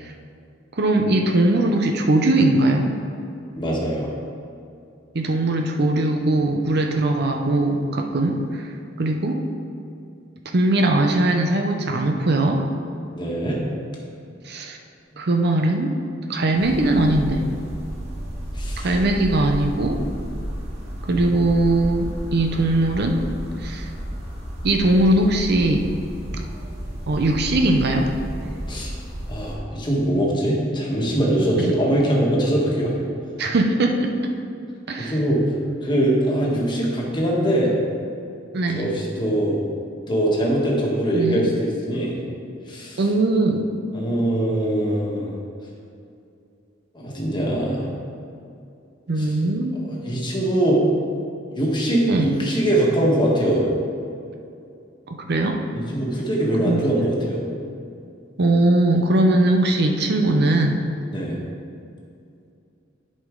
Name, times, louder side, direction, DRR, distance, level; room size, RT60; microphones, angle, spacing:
voice 1, 0.8-2.9 5.1-8.7 9.0-9.4 10.5-12.6 14.4-14.8 15.2-15.9 16.3-17.5 18.8-20.0 21.1-23.2 23.6-23.9 24.6-25.9 27.1-28.1 31.6-31.7 33.4-34.3 34.9-35.1 38.5-38.9 41.1-41.4 43.0-43.7 49.1-49.8 52.1-52.3 55.1-55.6 56.6-56.8 58.4-60.8, right 2 dB, 55° right, 3 dB, 0.6 m, -20 dB
voice 2, 3.5-4.1 13.1-13.6 15.1-15.2 18.5-18.9 21.1-21.2 28.7-28.9 29.3-33.0 35.0-35.4 35.8-37.7 38.7-39.6 40.1-42.2 42.7-43.0 43.9-45.3 46.9-47.9 49.8-50.8 51.5-53.6 55.7-57.4 61.1-61.4, right 1 dB, 25° left, -4 dB, 1.5 m, -22 dB
sound 1, 16.6-29.5, equal, 35° right, 1.6 m, -32 dB
11.5 x 5.2 x 3.7 m, 2.5 s
head